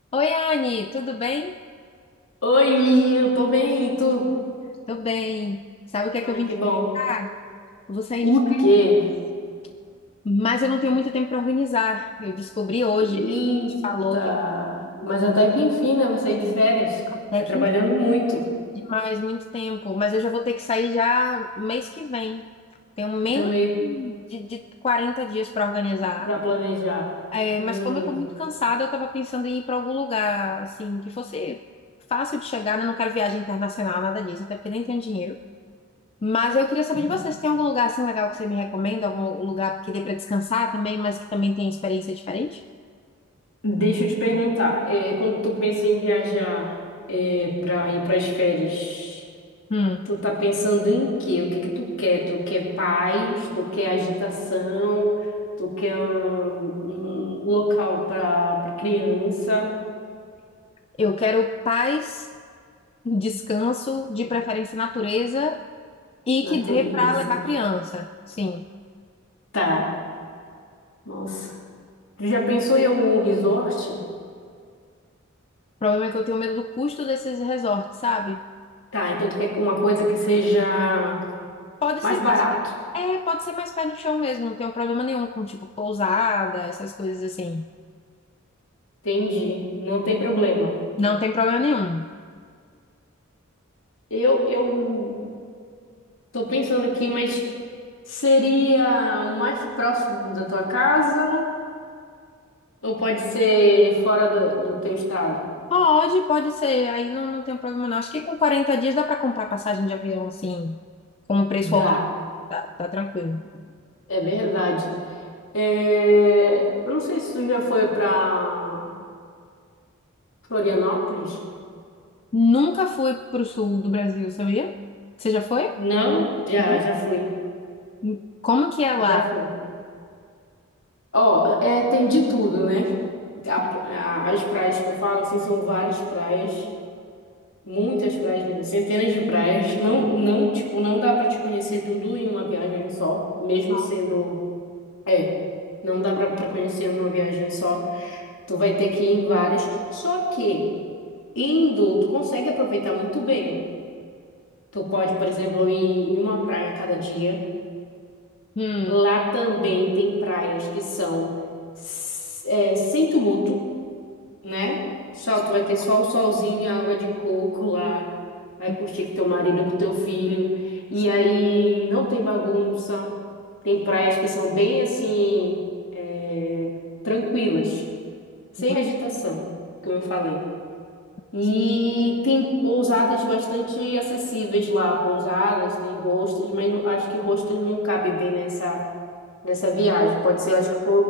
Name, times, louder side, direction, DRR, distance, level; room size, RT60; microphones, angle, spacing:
voice 1, 0.1-1.6 4.9-5.6 5.9-6.5 6.9-7.3 7.9-8.3 8.6-8.7 10.2-13.4 13.8-14.3 15.0-15.1 17.3-18.0 18.9-22.4 23.0-23.5 23.8-26.3 27.3-31.6 32.1-35.4 36.2-42.6 49.7-50.1 61.0-62.3 63.0-65.6 66.3-68.6 75.8-78.4 81.8-82.2 82.9-87.7 91.0-92.1 105.7-110.8 111.3-111.9 112.5-113.4 122.3-124.7 125.2-125.8 126.6-127.0 128.0-129.3 143.7-143.9 158.6-159.0 168.7-168.8, left 4 dB, 30° left, 7 dB, 0.4 m, -25 dB
voice 2, 2.4-4.2 6.2-6.8 8.2-9.0 13.0-13.7 14.1-17.0 17.5-18.4 23.3-23.7 26.2-27.1 27.6-28.2 43.6-46.7 47.1-49.2 50.1-55.1 55.6-59.7 66.4-67.2 69.5-69.9 71.1-71.5 72.2-74.0 78.9-81.2 82.0-82.7 89.0-90.7 94.1-95.1 96.3-97.4 98.1-101.5 102.8-105.4 111.6-112.0 114.1-114.9 115.5-118.9 120.5-121.4 125.8-127.3 129.0-129.5 131.1-132.9 133.4-136.6 137.6-144.4 145.1-145.3 145.8-148.2 148.5-149.7 149.9-150.7 151.3-153.5 154.7-157.4 158.9-161.3 161.8-162.2 162.4-163.6 164.4-164.8 165.2-168.1 168.6-170.5 170.9-173.1 173.6-175.6 175.9-176.8 177.0-177.8 178.6-179.4 179.8-180.4 181.3-188.8 189.4-191.0, left 1 dB, 65° left, -3 dB, 3.1 m, -22 dB
22.0 x 10.5 x 4.9 m, 2.1 s
head